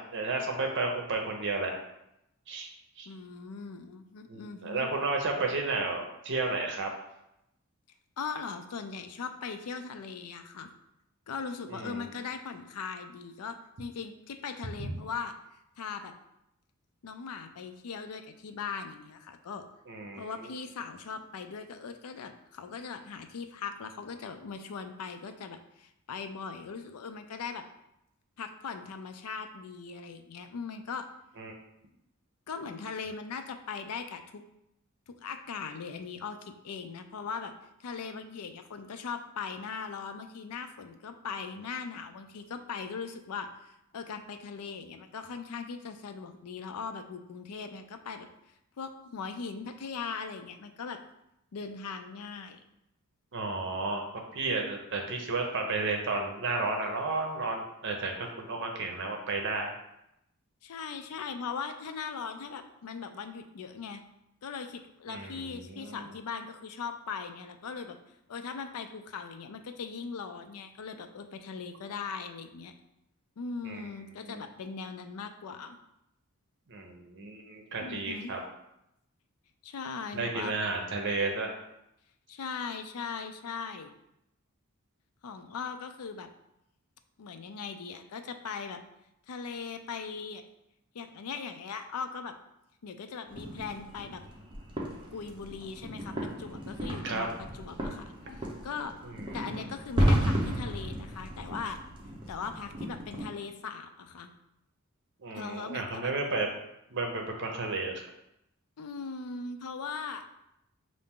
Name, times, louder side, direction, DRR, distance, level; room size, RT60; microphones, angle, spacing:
voice 1, 0.0-1.7 2.5-2.7 3.0-3.1 4.3-6.9 11.7-12.0 19.9-20.5 31.4-31.5 53.3-54.0 54.3-59.7 65.1-66.1 73.6-73.8 74.2-74.4 76.7-78.4 80.1-81.5 97.0-97.3 99.0-99.4 105.2-106.5 106.9-108.0, right 3 dB, 55° right, 2 dB, 0.8 m, -32 dB
voice 2, 3.1-4.9 8.2-10.7 11.3-15.3 15.8-16.1 17.0-19.7 20.2-27.6 28.4-31.1 32.5-34.4 35.1-37.5 37.8-48.3 48.8-51.0 51.5-52.6 60.6-64.0 64.4-68.0 68.3-72.7 73.4-75.8 77.8-78.3 79.6-80.5 82.3-83.9 85.2-86.3 87.2-88.8 89.3-90.4 90.9-92.3 92.8-94.2 95.1-98.0 98.3-98.9 99.3-101.8 102.2-104.3 105.3-106.1 108.8-110.2, left 5 dB, 90° left, 7 dB, 0.5 m, -39 dB
sound 1, 93.3-103.2, equal, 20° right, 0.8 m, -33 dB
5.6 x 2.6 x 3.6 m, 0.83 s
head